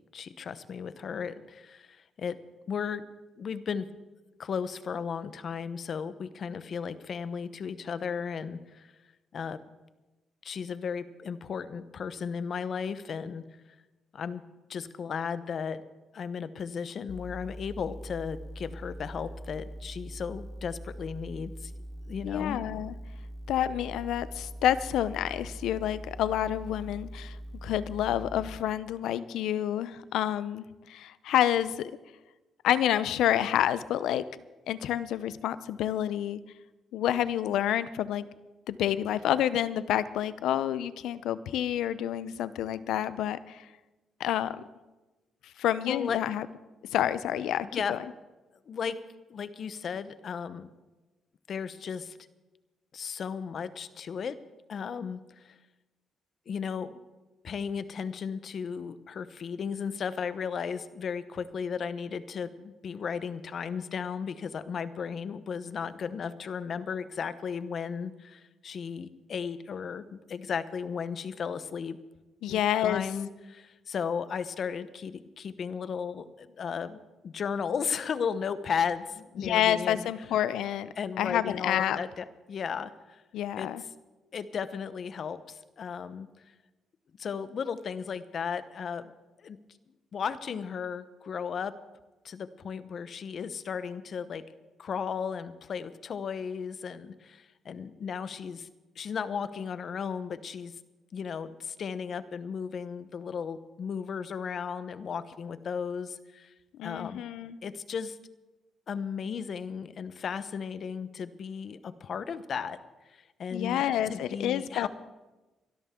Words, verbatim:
she trusts me with her. It, it we're we've been close for a long time, so we kind of feel like family to each other, and uh, she's a very important person in my life, and I'm just glad that I'm in a position where I'm able to give her the help that she so desperately needs, you know? Yeah, that me and that's that's so nice. You're like a lot of women could love a friend like you. Um, has I mean, I'm sure it has, but like in terms of responsibility, what have you learned from like the baby life other than the fact like, oh, you can't go pee or doing something like that, but um from Well, you let, not have sorry, sorry, yeah, keep yeah, going. like like you said, um, there's just so much to it. Um, you know, paying attention to her feedings and stuff, I realized very quickly that I needed to be writing times down because uh, my brain was not good enough to remember exactly when she ate or exactly when she fell asleep each Yes. time. So I started keep, keeping little uh, journals, little notepads near Yes, me, that's and important. and I have an writing all of that app. down. Yeah, Yeah. it's it definitely helps. Um, so little things like that. Uh, watching her grow up to the point where she is starting to like crawl and play with toys, and and now she's she's not walking on her own, but she's, you know, standing up and moving the little movers around and walking with those. Um, Mhm. it's just amazing and fascinating to be a part of that, and to Yes, it be is help.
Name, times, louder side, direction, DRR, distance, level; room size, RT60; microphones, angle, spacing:
voice 1, 0.1-2.4 2.7-3.0 3.4-3.9 4.4-8.9 9.3-9.6 10.4-13.4 14.1-14.4 14.7-15.8 16.1-21.7 22.1-22.6 45.9-46.2 47.6-48.0 48.7-49.0 49.3-50.7 51.5-52.2 52.9-54.4 54.7-55.6 56.5-57.0 57.4-72.0 72.5-80.1 81.0-83.2 83.6-83.7 84.3-86.3 87.2-89.1 89.4-89.6 90.1-91.7 92.2-94.4 94.8-98.7 99.0-100.7 101.1-106.5 106.8-107.2 107.6-108.2 108.9-112.8 113.1-113.8 114.1-114.9, left 6 dB, 55° left, 13 dB, 0.9 m, -35 dB
sound 1, 17.1-28.5, right 1 dB, 35° left, 2.4 m, -42 dB
voice 2, 22.2-22.9 23.5-27.4 27.6-31.9 32.6-34.2 34.7-36.4 36.9-38.2 38.7-43.7 44.2-44.6 45.6-46.5 46.9-48.0 72.4-73.0 79.4-82.0 83.3-83.8 106.7-107.6 113.5-114.9, left 11 dB, 85° left, 15 dB, 0.6 m, -28 dB
22.0 x 13.0 x 3.7 m, 1.1 s
cardioid pair, 90°, 0 cm